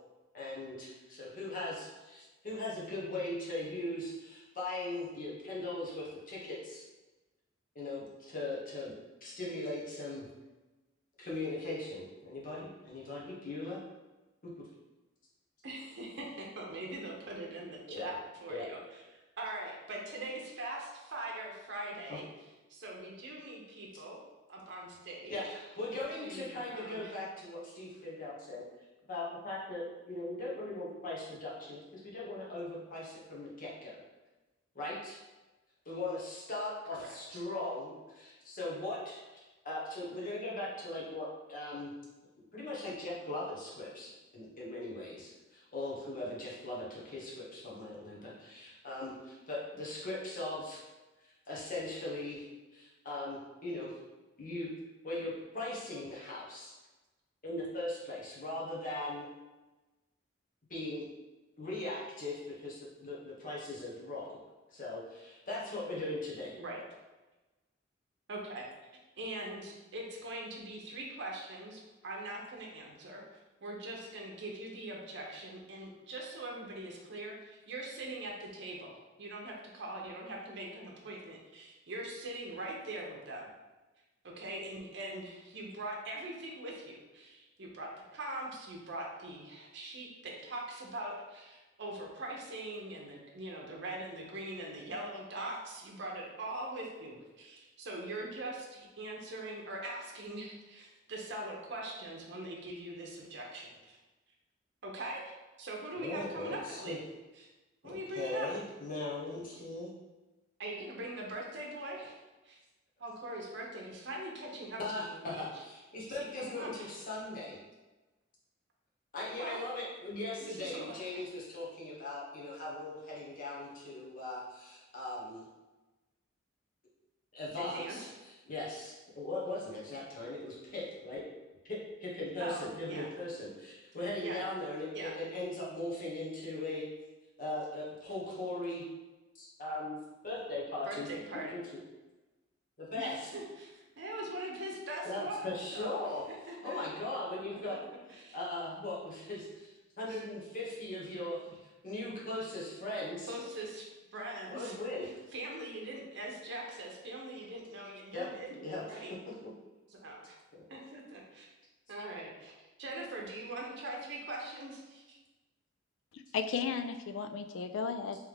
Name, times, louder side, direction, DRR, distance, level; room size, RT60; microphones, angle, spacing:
voice 1, 0.3-6.8 7.7-8.9 9.2-10.2 11.2-13.8 14.4-14.5 17.9-18.1 18.5-18.7 22.1-22.2 25.3-28.7 29.1-34.0 34.7-35.2 35.8-41.9 42.5-50.9 51.5-52.5 52.7-53.9 54.4-54.7 55.0-56.7 57.4-59.3 60.7-61.0 61.6-64.4 64.7-66.5 106.0-107.0 107.8-109.9 114.8-117.6 119.1-125.5 127.3-131.2 131.6-136.9 137.4-138.8 139.3-140.0 140.2-141.1 141.5-141.6 142.8-143.3 145.0-146.2 146.6-147.8 148.1-151.4 151.8-153.3 154.5-155.2 158.1-158.3 158.6-159.3, left 2 dB, 45° left, -5 dB, 1.1 m, -39 dB
voice 2, 15.6-18.1 18.4-18.8 19.4-22.3 22.7-24.2 24.5-25.5 26.1-27.2 36.9-37.4 66.6-66.8 68.3-68.6 69.2-83.5 84.2-104.0 104.8-107.0 107.4-107.5 107.8-108.5 110.6-112.2 112.4-112.6 113.0-115.6 116.1-116.9 119.4-119.6 120.4-121.2 127.6-128.1 132.4-133.1 134.2-134.4 134.9-135.1 140.8-141.5 142.9-146.0 146.3-146.8 147.5-147.8 148.1-148.4 150.1-150.2 153.3-153.9 154.1-154.8 155.0-158.6 158.9-159.1 159.9-160.3 160.7-161.5 161.9-165.2, right 1 dB, 65° right, -1 dB, 0.7 m, -42 dB
voice 3, 166.1-168.2, left 6 dB, 85° left, 9 dB, 0.3 m, -35 dB
3.4 x 3.1 x 3.5 m, 1.1 s
head